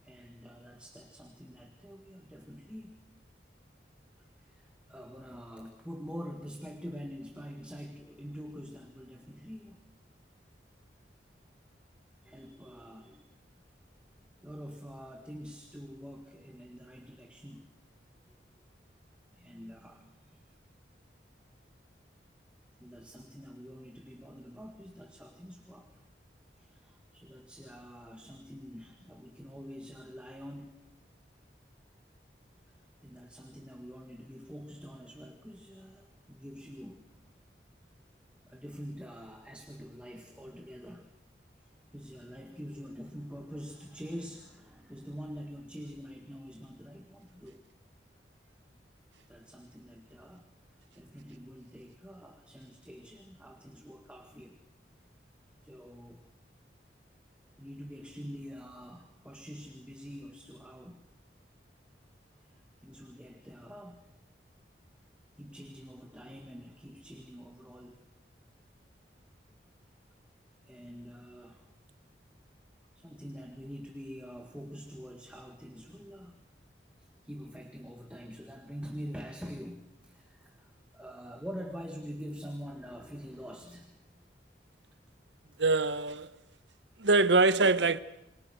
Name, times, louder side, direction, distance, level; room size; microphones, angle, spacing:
voice 1, 0.0-3.0 4.4-9.8 12.2-13.3 14.4-17.8 18.6-18.7 19.3-20.6 22.8-26.0 26.6-30.9 33.0-37.1 38.5-41.1 41.6-47.6 49.3-50.5 50.9-54.6 55.6-56.3 57.6-61.0 62.5-64.1 65.4-68.0 70.6-71.7 72.9-76.4 77.0-84.2, equal, 5° right, 1.9 m, -46 dB
voice 2, 85.6-86.2 87.0-88.0, right 3 dB, 85° right, 1.1 m, -24 dB
27.5 x 24.0 x 6.4 m
head